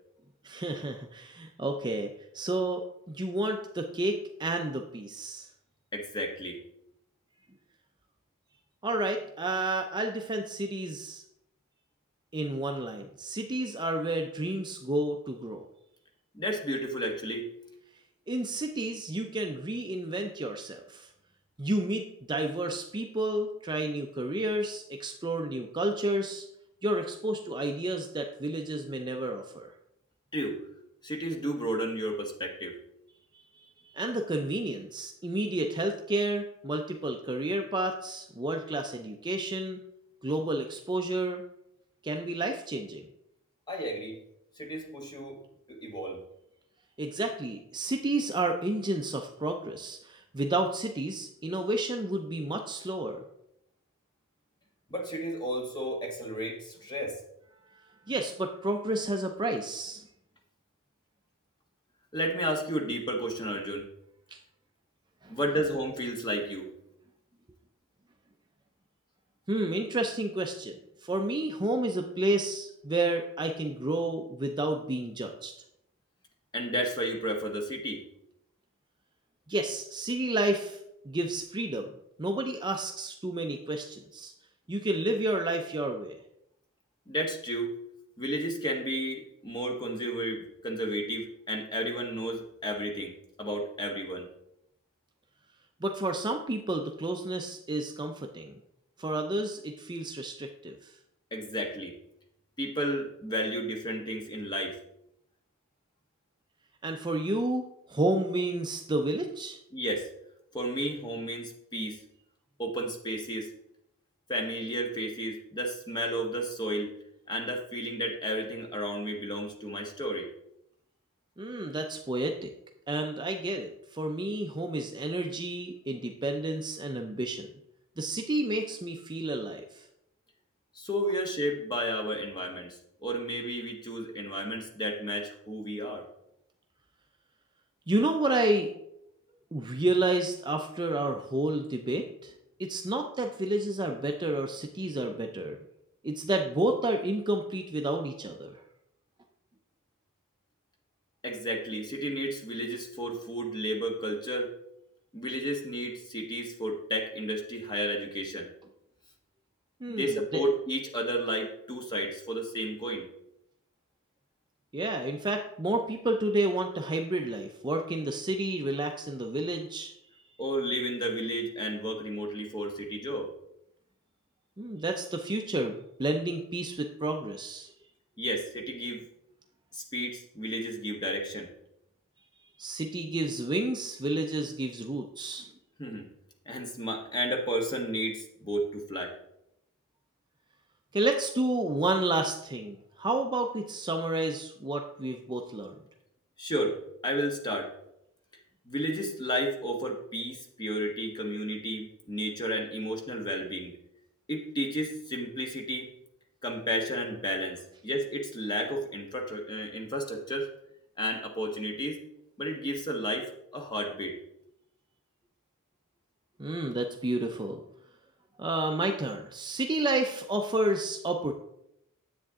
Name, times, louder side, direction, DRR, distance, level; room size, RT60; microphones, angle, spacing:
voice 1, 0.4-5.5 8.8-11.2 12.3-15.6 18.3-21.1 21.6-26.5 26.8-29.7 33.6-39.8 40.2-41.4 42.0-43.1 47.0-53.2 58.1-60.0 64.3-64.4 65.2-65.3 69.5-75.5 79.5-80.8 81.0-81.9 82.2-84.3 84.7-86.2 95.8-98.6 99.0-100.9 106.8-109.6 121.4-122.5 122.9-127.5 128.0-129.9 137.9-138.7 139.5-142.3 142.6-145.6 146.0-148.6 159.8-160.4 164.7-169.9 174.6-177.7 182.6-185.5 190.9-195.7 216.4-217.6 218.4-221.3, right 1 dB, 20° right, 4 dB, 0.6 m, -31 dB
voice 2, 5.9-6.6 16.3-17.5 30.3-30.6 31.0-32.8 43.7-44.2 44.6-45.4 45.7-46.2 54.9-57.2 62.1-63.8 65.3-66.7 76.5-78.0 87.1-87.7 88.2-94.3 101.3-101.9 102.6-104.8 109.7-110.1 110.5-112.0 112.6-113.5 114.3-116.9 117.3-120.3 130.7-136.0 151.2-154.5 155.1-158.5 159.9-163.1 170.4-173.3 178.2-179.0 179.7-181.5 185.8-186.1 186.5-189.1 196.4-196.7 197.0-197.7 198.7-203.7 204.3-205.9 206.4-210.5 211.0-212.0 212.4-214.2, equal, 20° left, 2 dB, 1.4 m, -32 dB
10.5 x 7.9 x 3.6 m, 0.79 s
head